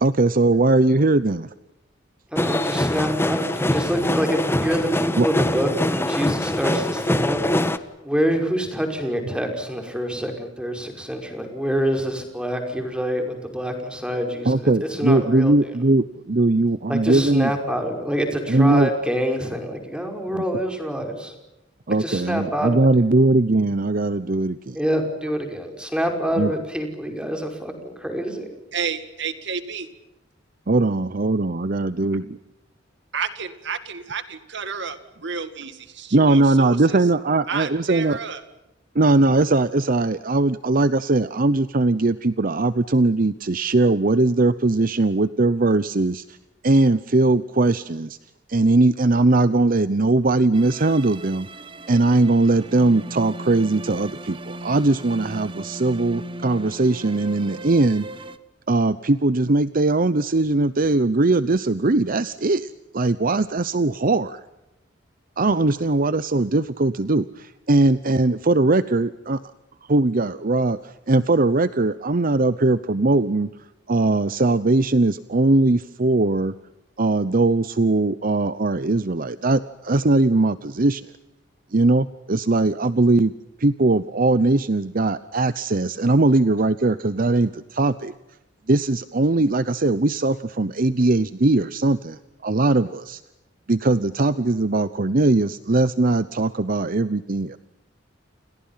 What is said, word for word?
Okay, so why are you here then? I'm just, I'm just looking like if you're the people of the book, Jesus starts this thing. Where, who's touching your text in the first, second, third, sixth century? Like, where is this black Hebraite with the black Messiah Jesus? Okay. It's, it's not do, real, do, dude. Do, do you like just giving, snap out of it? Like it's a tribe gang thing. Like, oh, we're all Israelites. Like okay, just snap out of it. I gotta do it again. I gotta do it again. Yeah, do it again. Snap out yeah. of it, people. You guys are fucking crazy. Hey, hey, K B. Hold on, hold on. I gotta do it again. I can, I can, I can cut her up real easy. She no, no, no. This ain't no. I, I, this ain't no. No, no. It's all right. It's all right. I would, like I said, I'm just trying to give people the opportunity to share what is their position with their verses and field questions. And any, and I'm not gonna let nobody mishandle them, and I ain't gonna let them talk crazy to other people. I just want to have a civil conversation, and in the end, uh, people just make their own decision if they agree or disagree. That's it. Like, why is that so hard? I don't understand why that's so difficult to do. And and for the record, uh, who we got? Rob. And for the record, I'm not up here promoting uh, salvation is only for uh, those who uh, are Israelite. That that's not even my position. You know, it's like I believe people of all nations got access, and I'm gonna leave it right there because that ain't the topic. This is only, like I said, we suffer from A D H D or something. A lot of us, because the topic is about Cornelius. Let's not talk about everything else.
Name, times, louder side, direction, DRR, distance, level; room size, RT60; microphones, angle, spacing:
voice 1, 0.0-1.5 5.2-5.3 14.4-17.5 18.5-18.9 20.3-20.4 21.9-24.8 26.4-26.5 30.7-32.4 36.1-38.2 38.9-46.4 46.6-48.2 48.5-51.5 51.9-58.1 58.7-64.4 65.4-69.4 69.8-73.5 73.9-76.5 77.0-81.1 81.7-83.3 83.6-88.1 88.7-93.2 93.7-97.6, right 2 dB, 50° right, 14 dB, 0.8 m, -20 dB
voice 2, 2.3-7.4 8.0-15.5 16.9-21.3 22.0-22.9 24.7-28.5, equal, 5° right, 4 dB, 5.4 m, -26 dB
sound 1, 2.4-7.8, left 1 dB, 15° left, 1.4 m, -23 dB
voice 3, 28.7-29.9 33.1-37.0 37.5-38.4, right 6 dB, 65° right, 10 dB, 2.1 m, -31 dB
sound 2, 50.5-58.4, right 1 dB, 25° right, 1.4 m, -37 dB
30.0 x 29.0 x 5.8 m, 0.93 s
head